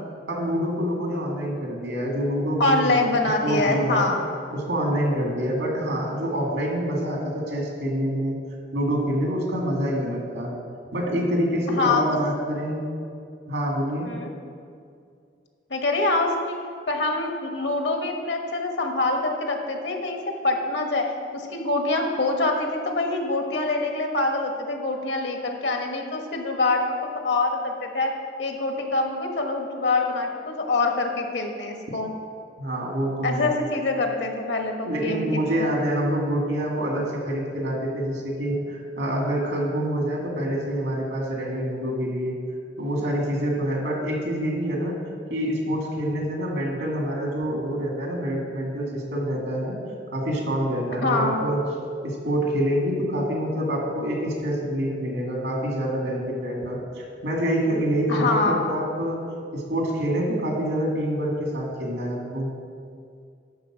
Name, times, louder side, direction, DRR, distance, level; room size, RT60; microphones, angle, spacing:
voice 1, 0.3-3.1 3.4-4.1 4.5-8.4 8.7-10.5 10.9-12.9 13.5-14.1 32.6-33.5 34.8-42.3 42.8-44.9 45.3-49.8 50.1-51.6 52.0-59.2 59.5-62.5, equal, 80° right, -1 dB, 2.1 m, -26 dB
voice 2, 2.6-4.2 11.7-12.2 14.0-14.3 15.7-16.6 16.9-20.2 20.4-27.0 27.2-32.1 33.2-35.7 51.0-51.4 58.1-58.6, left 2 dB, 70° left, 3 dB, 1.2 m, -25 dB
11.0 x 4.3 x 6.2 m, 2.3 s
head